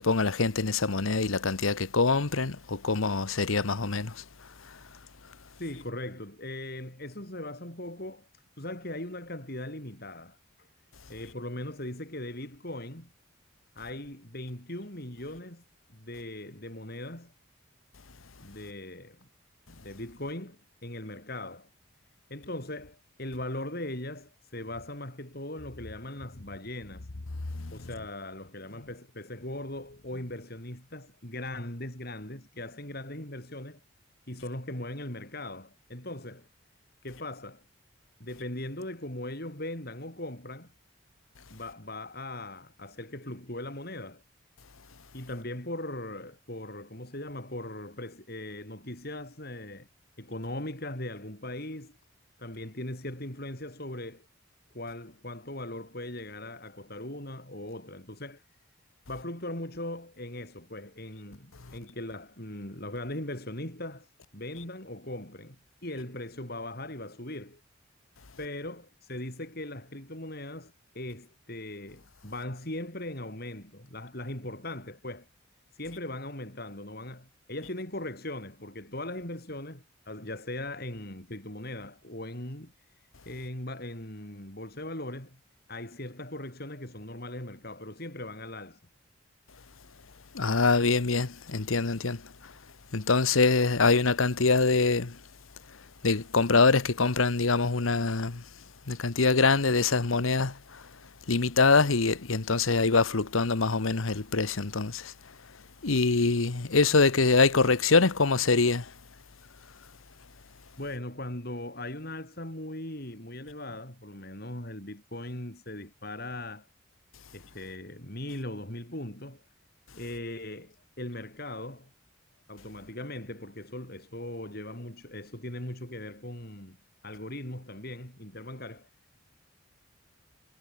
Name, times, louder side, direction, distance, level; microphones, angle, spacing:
voice 1, 0.0-4.2 27.5-27.8 90.3-92.5 92.9-95.2 96.0-98.4 98.9-100.8 101.3-105.1 105.8-108.9, left 4 dB, 85° left, 1.2 m, -24 dB
voice 2, 5.5-8.3 8.5-10.4 11.1-13.1 13.8-15.6 15.9-17.3 18.4-19.3 19.7-21.7 22.3-27.1 27.7-33.8 34.3-36.5 37.0-37.6 38.2-40.7 41.5-44.2 45.1-49.9 50.2-52.0 52.4-54.3 54.7-58.4 59.1-64.1 64.3-65.6 65.8-67.6 68.4-75.3 75.7-85.4 85.7-88.8 110.8-116.7 117.3-119.4 119.9-121.9 122.5-126.8 127.0-128.9, left 1 dB, 50° left, 7.2 m, -39 dB
head